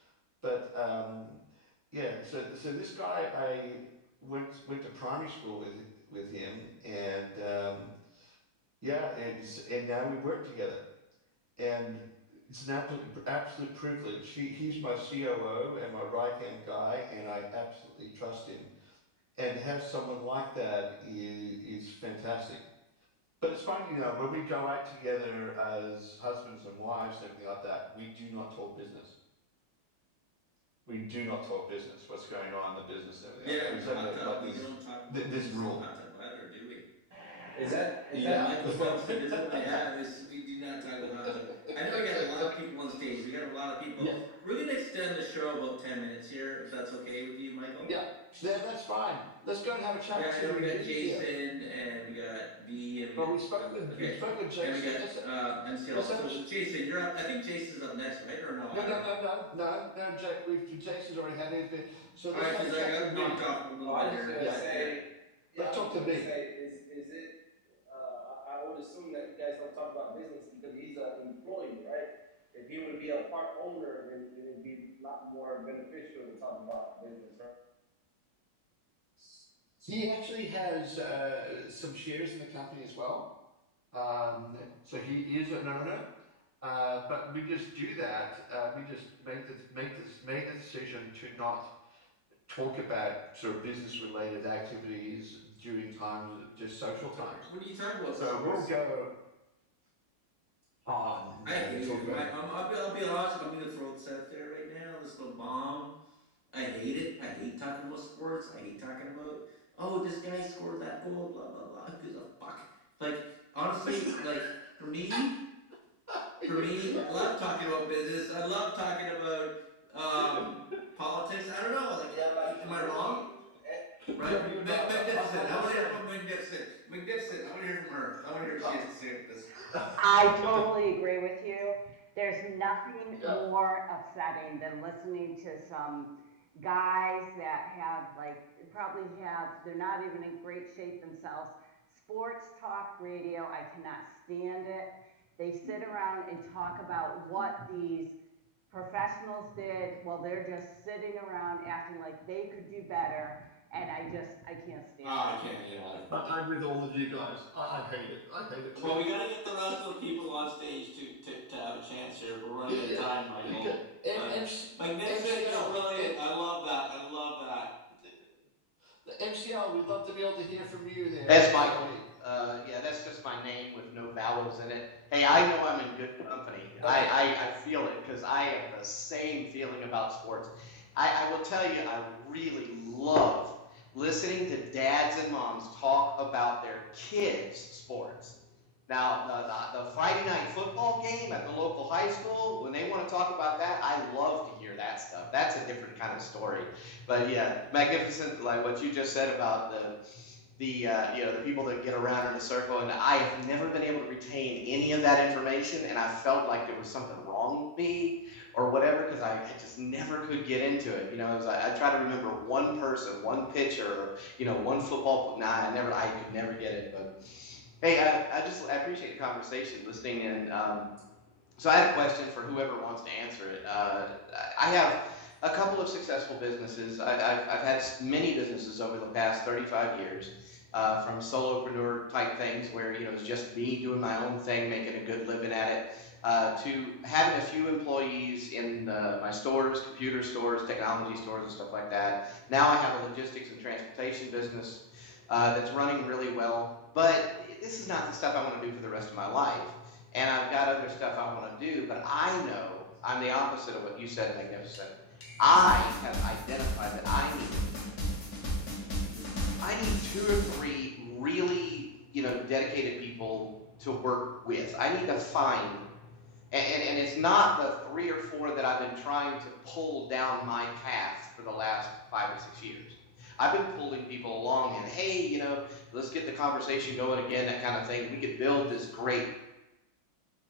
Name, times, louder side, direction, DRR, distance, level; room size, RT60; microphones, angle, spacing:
voice 1, 0.4-1.4 1.9-3.9 4.2-8.4 8.8-10.8 11.6-12.0 12.5-19.0 19.4-22.6 23.4-29.1 30.9-34.6 35.1-35.8 38.1-39.6 41.0-41.3 41.6-42.5 42.9-43.2 44.0-44.2 47.8-48.1 48.4-51.2 53.1-55.2 55.9-56.4 58.7-63.4 64.4-64.6 65.6-66.3 79.2-79.4 79.8-83.2 83.9-86.0 86.6-92.1 92.5-97.4 97.7-97.8 98.1-99.1 100.8-102.4 113.9-114.5 114.8-115.2 116.1-117.3 120.2-120.4 120.7-120.8 123.3-123.5 124.2-126.0 128.2-128.3 128.6-128.8 129.5-130.0 133.2-133.4 145.6-145.7 156.1-159.0 160.3-160.4 162.7-163.1 163.4-164.7 165.1-166.1 168.0-168.3 168.8-172.0 176.8-177.1, left 1 dB, 15° right, -8 dB, 0.6 m, -36 dB
voice 2, 33.4-36.8 38.2-41.4 41.7-44.0 44.4-47.9 50.2-53.3 53.6-54.1 54.6-59.0 62.3-64.9 97.3-98.6 101.4-105.9 106.5-109.4 109.8-112.5 113.0-113.2 113.5-114.4 114.8-115.3 116.5-119.5 119.9-120.5 121.0-122.2 122.6-123.3 124.2-129.5 155.0-156.0 158.7-163.7 164.1-164.3 164.8-167.7, right 1 dB, 15° left, -8 dB, 0.9 m, -36 dB
voice 3, 37.1-38.4 38.8-38.9 43.6-43.7 63.8-65.0 65.5-67.3 67.9-72.1 72.5-77.5 122.1-123.2 123.6-123.8, right 1 dB, 65° right, -4 dB, 1.0 m, -39 dB
voice 4, 129.5-136.1 136.5-141.5 142.1-144.0 144.3-144.8 145.4-148.0 148.7-155.3, right 6 dB, 80° right, 4 dB, 1.4 m, -34 dB
voice 5, 171.3-171.9 172.2-174.8 175.1-183.4 183.9-188.3 188.9-220.9 221.6-246.7 246.9-254.9 255.4-257.6 259.6-261.9 262.1-263.5 263.8-265.9 266.5-271.1 271.4-272.8 273.2-279.3, left 3 dB, 80° left, 1 dB, 1.4 m, -31 dB
sound 1, 254.7-254.8 255.2-260.6, equal, 60° left, 1.2 m, -34 dB
5.6 x 2.1 x 2.8 m, 0.90 s
omnidirectional pair, 2.2 m